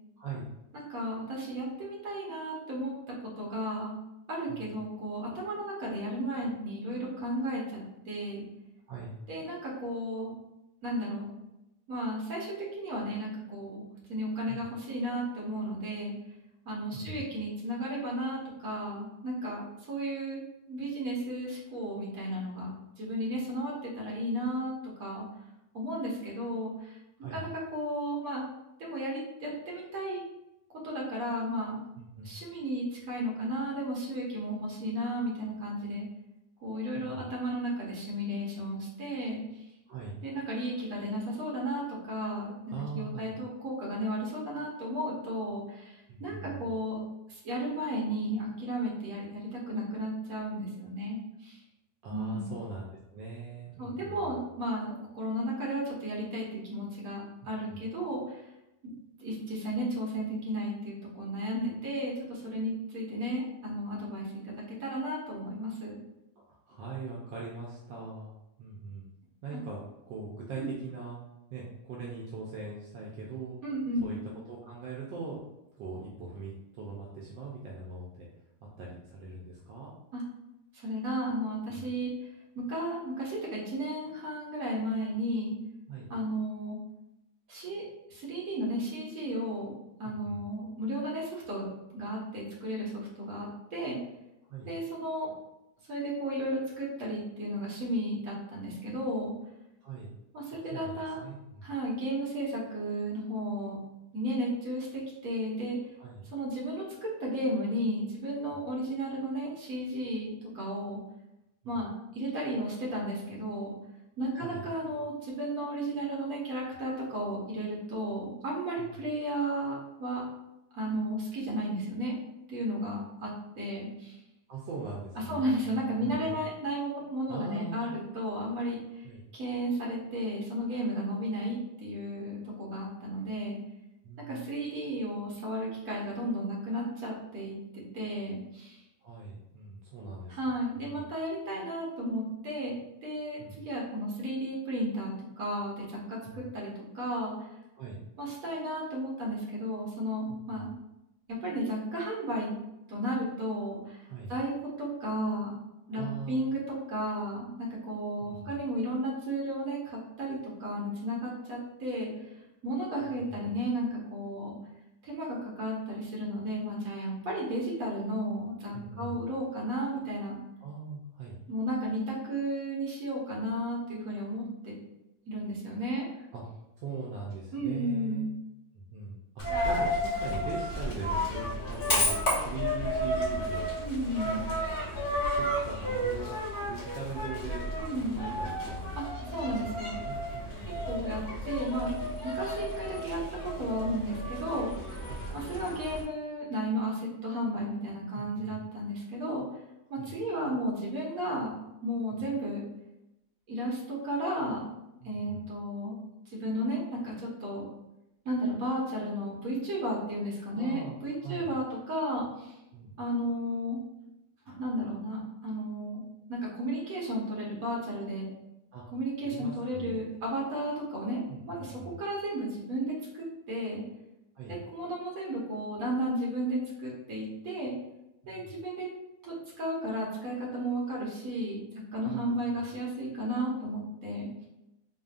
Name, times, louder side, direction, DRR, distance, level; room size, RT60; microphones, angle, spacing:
voice 1, 0.7-4.0 4.3-8.4 9.3-10.3 10.8-11.5 11.9-13.8 14.1-16.1 16.6-20.4 20.7-24.7 25.0-25.2 25.7-27.0 27.3-28.4 28.8-30.2 30.8-31.8 32.2-36.0 36.6-39.4 40.2-45.9 46.2-47.0 47.3-51.6 52.1-52.5 53.8-58.4 59.2-66.0 70.6-70.7 73.6-74.0 80.1-80.2 80.8-82.1 82.5-85.5 86.1-86.8 87.5-91.6 91.9-94.0 94.6-95.3 95.9-99.3 100.3-101.2 101.6-103.8 104.1-105.8 106.3-111.0 111.6-113.7 114.2-120.2 120.7-122.1 122.5-124.1 125.3-128.8 129.3-133.6 134.3-137.6 137.9-138.8 140.3-142.7 143.0-143.4 143.6-147.3 148.2-150.7 151.3-152.6 152.9-154.0 154.3-154.5 154.8-155.6 155.9-156.6 156.9-162.1 162.6-164.5 165.0-170.4 171.5-174.7 175.3-176.0 177.5-178.3 183.8-184.4 187.8-188.2 189.0-190.0 190.9-192.0 192.2-194.7 195.3-199.4 199.9-201.5 201.8-202.6 203.5-204.7 205.0-206.0 206.3-207.7 208.2-212.5 213.0-213.8 214.5-216.0 216.3-218.3 218.9-221.2 221.5-221.7 222.0-223.8 224.5-227.7 228.3-228.9 229.2-234.5, right 1 dB, 50° right, -4 dB, 1.6 m, -34 dB
voice 2, 8.9-9.2 14.5-14.6 16.9-17.2 27.2-27.5 32.0-32.3 37.0-37.3 39.9-40.2 42.7-43.3 46.1-46.7 52.0-54.4 57.7-57.8 66.5-68.3 68.6-69.1 69.4-69.8 70.1-71.2 71.5-73.5 74.0-74.2 74.5-75.4 75.8-78.3 78.8-79.9 81.7-81.8 85.9-86.1 90.0-90.4 94.5-94.7 99.8-100.1 100.7-101.7 106.0-106.2 111.6-111.8 114.3-114.9 118.8-119.0 124.5-126.4 127.3-127.9 129.0-129.2 134.0-134.6 139.0-140.4 140.8-141.1 143.4-143.6 146.3-146.4 147.7-148.0 150.3-150.7 154.0-154.3 155.9-156.4 158.2-158.6 163.0-163.4 168.7-169.2 170.6-171.4 176.3-176.4 176.8-178.3 178.7-183.7 184.2-184.4 184.8-185.0 185.4-186.3 186.7-187.7 188.1-188.9 189.5-191.0 195.1-195.3 198.1-198.6 200.0-200.1 202.1-202.2 205.0-205.5 210.5-211.5 212.7-212.9 218.7-218.8 219.2-220.0 221.3-222.0 224.3-224.6 228.2-228.5 232.0-232.4, right 4 dB, 75° right, -3 dB, 1.4 m, -41 dB
Coin (dropping), 179.4-196.0, equal, 40° left, 0.9 m, -32 dB
4.0 x 3.5 x 2.4 m, 0.90 s
omnidirectional pair, 2.1 m